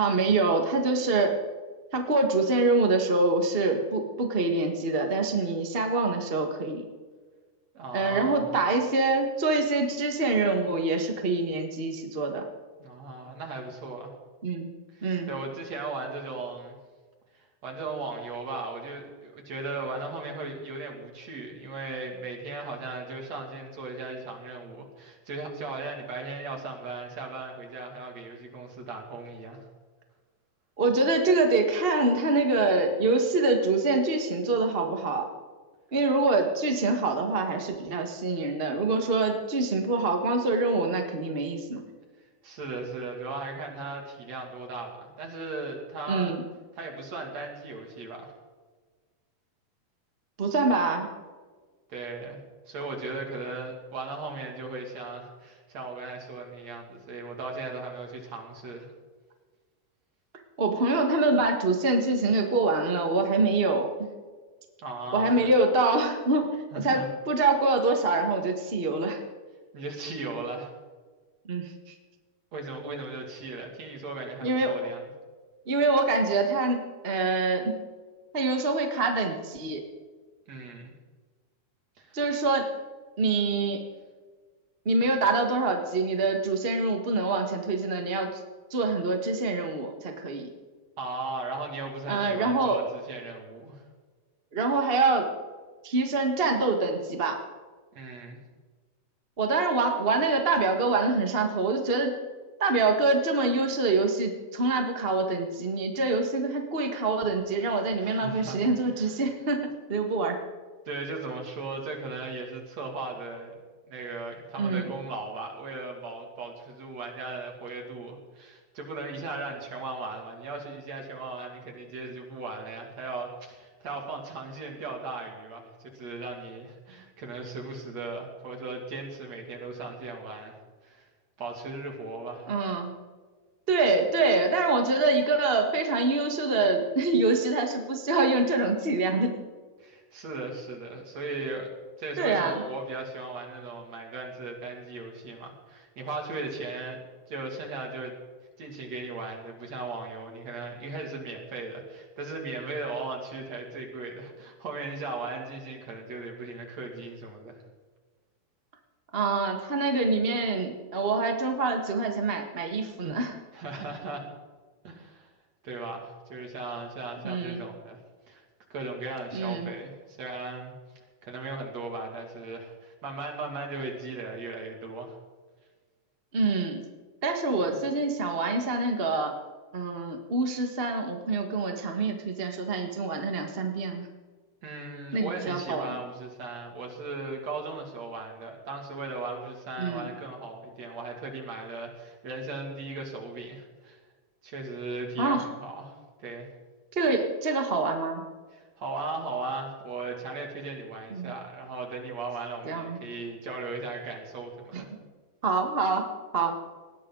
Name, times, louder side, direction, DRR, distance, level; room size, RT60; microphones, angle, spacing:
voice 1, 0.0-1.3 1.9-6.8 7.9-12.4 14.4-14.7 15.0-15.3 30.8-35.3 35.9-41.8 46.1-46.4 50.4-51.1 60.6-64.1 65.1-66.5 66.7-69.2 71.5-71.7 74.4-74.7 75.7-77.7 78.3-79.8 82.1-82.7 83.2-83.8 84.8-88.4 88.7-90.5 92.1-92.8 94.5-95.3 95.8-97.4 99.4-102.2 102.6-110.4 114.6-114.9 132.5-132.9 133.7-139.4 142.2-142.6 159.1-163.4 167.2-167.6 169.3-169.7 176.3-176.8 177.2-179.3 179.7-184.1 185.1-185.9 189.8-190.1 195.2-195.5 196.9-198.2 201.1-201.3 202.6-203.0 204.7-204.8 205.4-206.1 206.3-206.5, right 3 dB, 30° right, 3 dB, 1.0 m, -25 dB
voice 2, 7.7-8.6 12.8-14.1 14.9-16.8 17.3-29.7 42.4-46.3 46.8-48.3 51.9-58.9 64.8-65.5 66.7-67.1 69.7-70.7 72.5-75.0 80.5-81.0 82.0-82.2 91.0-93.8 97.9-98.4 108.0-108.6 109.0-109.2 110.9-113.5 113.9-130.5 130.8-131.1 131.4-132.5 139.8-141.7 142.0-147.0 147.3-148.1 148.6-157.6 163.5-164.3 164.8-165.3 165.6-168.0 168.3-168.4 168.7-170.8 171.2-175.2 177.6-177.8 184.6-194.0 194.4-196.5 198.5-204.9, right 3 dB, 55° right, 2 dB, 3.6 m, -37 dB
20.0 x 16.5 x 4.0 m, 1.4 s
omnidirectional pair, 3.8 m